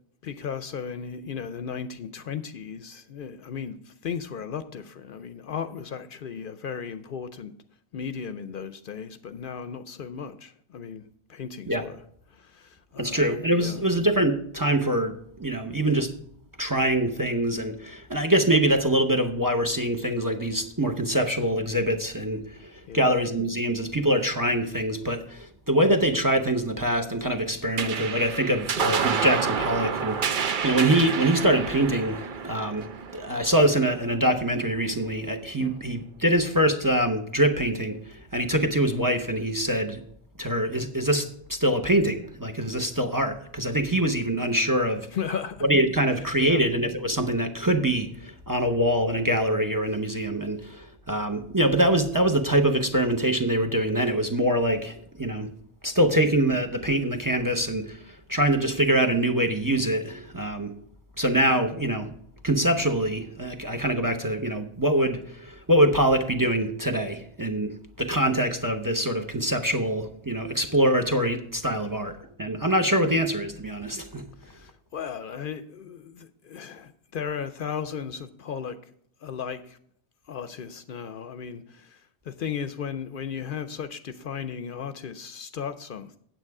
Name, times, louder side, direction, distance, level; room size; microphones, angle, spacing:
voice 1, 0.2-7.5 7.9-11.0 11.3-12.0 12.3-13.3 13.6-13.8 22.9-23.2 35.6-35.7 45.1-45.6 46.4-46.6 74.4-78.8 79.2-79.8 80.3-82.0 82.3-86.2, left 7 dB, 60° left, 0.7 m, -35 dB
voice 2, 13.0-16.1 16.6-40.0 40.4-45.1 45.6-55.5 55.8-60.7 61.2-62.2 62.4-74.3, right 1 dB, 20° right, 0.8 m, -24 dB
sound 1, 27.8-34.5, right 6 dB, 55° right, 0.8 m, -29 dB
9.0 x 7.9 x 4.7 m
omnidirectional pair, 1.1 m